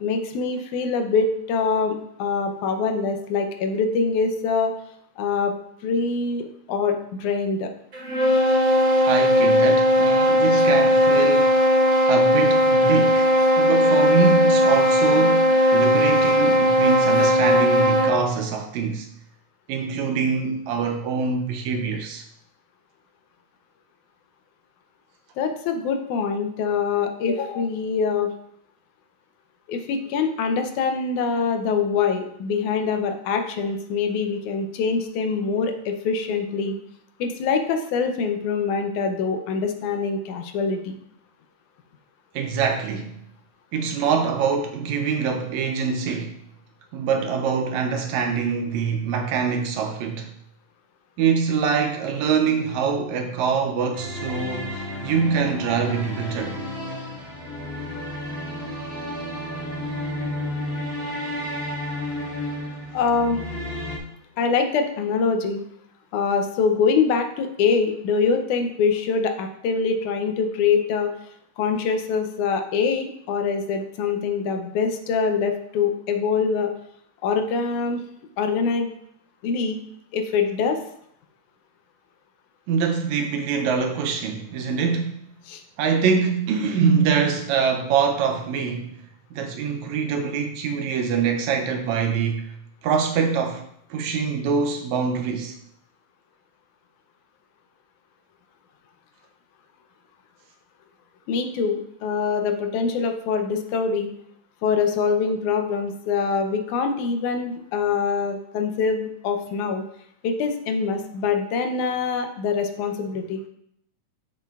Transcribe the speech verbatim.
makes me feel a bit um uh, powerless, like everything is uh, uh, pre or drained. I get that. Uh, this can feel a bit bleak. But for me, it's also liberating. It means understanding the causes of things, including our own behaviors. That's a good point. Uh, if we uh, if we can understand uh, the why behind our actions, maybe we can change them more efficiently. It's like a self improvement, uh, though understanding casualty. Exactly. It's not about giving up agency, but about understanding the mechanics of it. It's like learning how a car works so you can drive it better. Uh, I like that analogy. Uh, so going back to A, do you think we should actively trying to create a conscious uh, A, or is it something the best uh, left to evolve uh, organ organically if it does? That's the million dollar question, isn't it? I think there's a part of me that's incredibly curious and excited by the prospect of pushing those boundaries. Me too. Uh, the potential of for discovery, for uh, solving problems uh, we can't even uh, conceive of now. It is immense, but then uh, the responsibility.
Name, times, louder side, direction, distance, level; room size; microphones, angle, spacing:
voice 1, 0.0-4.7 5.2-5.5 5.8-7.7 10.5-10.7 25.4-28.3 29.7-36.8 37.2-41.0 62.9-63.4 64.4-65.6 66.1-71.1 71.6-76.7 77.2-78.0 78.4-78.9 79.4-79.8 80.1-80.8 85.5-85.6 101.3-104.1 104.6-109.8 110.2-113.4, left 5 dB, 80° left, 2.1 m, -24 dB
sound 1, 7.9-18.2, equal, 30° right, 1.7 m, -18 dB
voice 2, 9.1-11.6 12.1-19.1 19.7-22.2 42.3-43.2 43.7-46.4 46.9-50.3 51.2-56.6 82.7-85.3 85.8-88.9 89.3-92.5 92.8-93.6 93.9-95.6, right 6 dB, 75° right, 1.8 m, -24 dB
sound 2, 53.9-64.0, left 1 dB, 40° left, 0.8 m, -32 dB
7.1 x 6.8 x 2.4 m
omnidirectional pair, 3.5 m